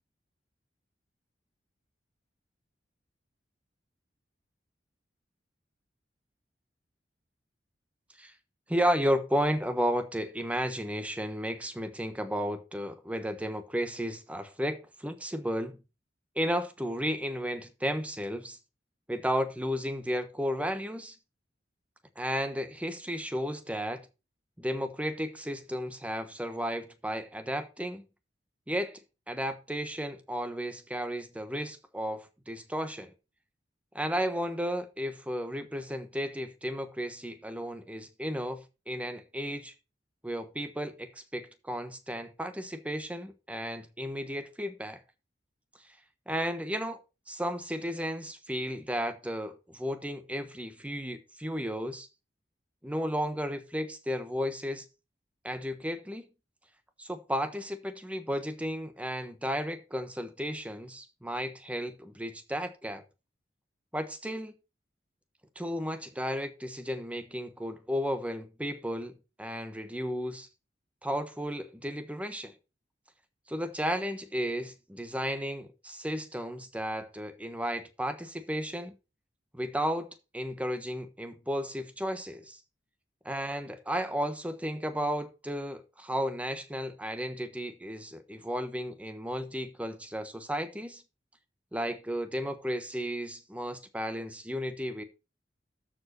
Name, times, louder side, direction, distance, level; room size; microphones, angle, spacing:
voice 1, 8.7-15.8 16.3-18.6 19.1-21.2 22.2-24.0 24.6-28.0 28.7-29.0 29.3-33.1 33.9-39.7 40.2-45.0 46.3-47.0 47.3-52.1 52.8-54.8 55.4-56.3 57.0-63.0 63.9-64.5 65.5-70.5 71.0-72.5 73.5-78.9 79.5-80.1 80.3-82.6 83.2-91.0 91.7-95.0, equal, 10° right, 1.1 m, -33 dB
13.0 x 5.0 x 4.2 m
head